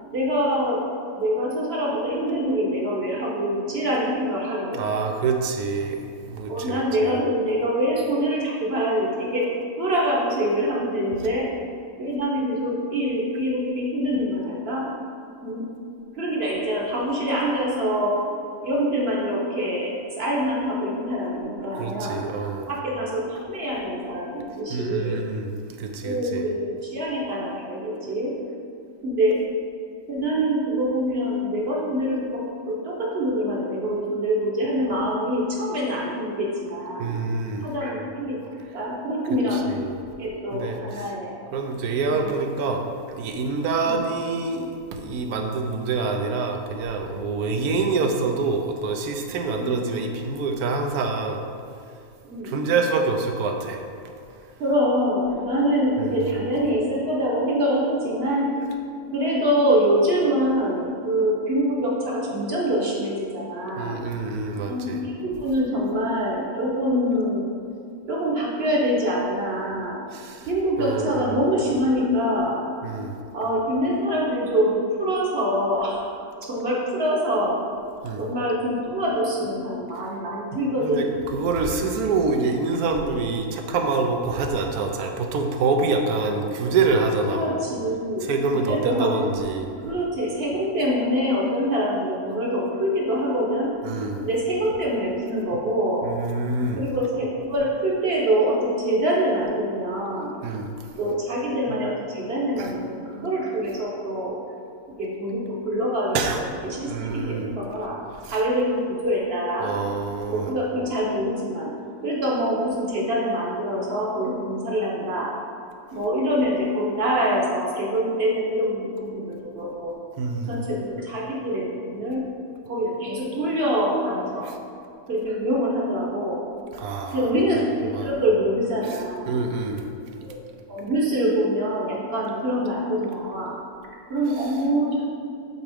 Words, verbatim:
내가 내가 저 사람보다 힘든 게 내가 왜 하고 있지라는 생각을 하는 거야. 아, 그렇지. 그렇지. 난 내가 내가 왜 손해를 자꾸 봐야 되지? 이게 돌아가면서 일을 하면 되는데 왜 나는 계속 이렇게 힘든 일만 할까? 음. 그런 게 다 있잖아. 사무실에 앉아서 여기들만 이렇게 사인만 하고 있는 사람이니까. 그렇지. 어. 밖에 나서 판매해야 되는 사람이지. 음, 음, 그렇지, 그렇지. 취향에 따라 다르겠지. 근데 나는 그거 보면 내가 돈을 뭐 똑같은 돈을 받는 내가 돈을 보지 하는 마음이 처음에는 안 생기지만 음. 하다 보면 생기니까 그렇군이라는 게 또 하나의. 그래서 이제 이해하다 보니까 이게 인간이 이 만든 문제가 아니라 그냥 뭐 외계인이었어도 어떤 시스템이 만들어지면 이 빈부격차는 항상 음. 존재할 수밖에 없을 것 같아. 그럼 나는 그게 당연히 있을 거라고 생각을 했지만 그래도 요즘은 그 빈부격차가 점점 더 심해지잖아. 음, 음, 맞지. 이 부분은 정말 조금 조금 바뀌어야 되지 않나. 빈부격차가 음. 너무 심하니까 음. 어, 있는 사람들 좀 풀어서 정말 풀어서 음. 정말 좀 도와줬으면 하는 마음이 많이 들거든. 근데 그거를 스스로 이제 있는 사람들이 착한 마음을 먹고 하지 않잖아. 잘. 보통 법이 약간 규제를 하잖아. 그렇지. 세금을 더 뗀다든지. 그렇지. 세금 때문에 어떤 사람들은 돈을 더 풀기도 하거든. 음. 근데 세금 때문에 쓰는 거고 음. 그리고 그걸 풀 때도 어떤 재단을 만들면 음. 또 자기들만의 어떤 재단을 만들면 그거를 통해서 또 이게 돈이 또 굴러가는 시스템이 있어서 사회적인 구조에 따라 어. 우리가 그걸 잘 모르지만 그래도 뭐 무슨 재단을 만들어서 그걸 봉사를 한다. 뭐 이러면 이제 그 나라에서 세금 떼는 이런 부분을 보고 음. 전체적으로 자기들의 부분을 거기다 계속 돌려가면서 그렇게 이용을 하더라고. 아. 근데 우리는 그런 걸 모르잖아. 음, 음. 어, 뉴스를 보면 약간 그런 말들이 나와. 그럼 어머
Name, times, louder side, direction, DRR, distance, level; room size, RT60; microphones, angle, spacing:
voice 1, 0.1-0.8 1.1-5.0 6.5-9.5 9.8-11.5 12.0-14.9 15.4-15.7 16.2-18.2 18.6-22.2 22.7-25.2 26.0-28.3 29.0-29.4 30.1-37.1 37.6-39.6 40.1-41.3 42.1-42.3 43.8-44.1 49.6-49.8 52.2-52.6 54.6-58.5 59.1-64.0 64.6-67.4 68.1-70.0 70.4-72.6 73.3-76.1 76.5-77.6 78.2-81.1 87.3-89.2 89.8-93.7 94.2-96.1 96.8-100.3 101.0-104.4 105.0-109.7 110.3-111.7 112.0-115.3 115.9-119.9 120.5-122.2 122.7-124.5 125.1-126.4 127.1-129.4 130.2-130.4 130.7-133.5 134.1-135.0, equal, 50° right, -3 dB, 1.0 m, -25 dB
voice 2, 4.7-6.0 6.3-7.2 21.8-22.7 24.7-26.4 37.0-37.7 39.7-40.0 40.5-41.1 41.5-42.8 43.2-51.4 52.4-53.8 56.0-56.2 63.8-65.0 70.1-70.5 70.8-71.4 72.8-73.2 78.0-78.2 80.8-87.6 88.2-89.7 93.8-94.3 96.0-96.9 100.4-100.7 102.6-102.7 106.1-106.4 106.8-107.5 108.3-108.4 109.6-110.5 120.2-120.6 126.8-127.3 127.8-128.1 129.3-129.9, right 4 dB, 85° right, 4 dB, 1.1 m, -26 dB
7.8 x 3.5 x 3.5 m, 2.5 s
omnidirectional pair, 1.6 m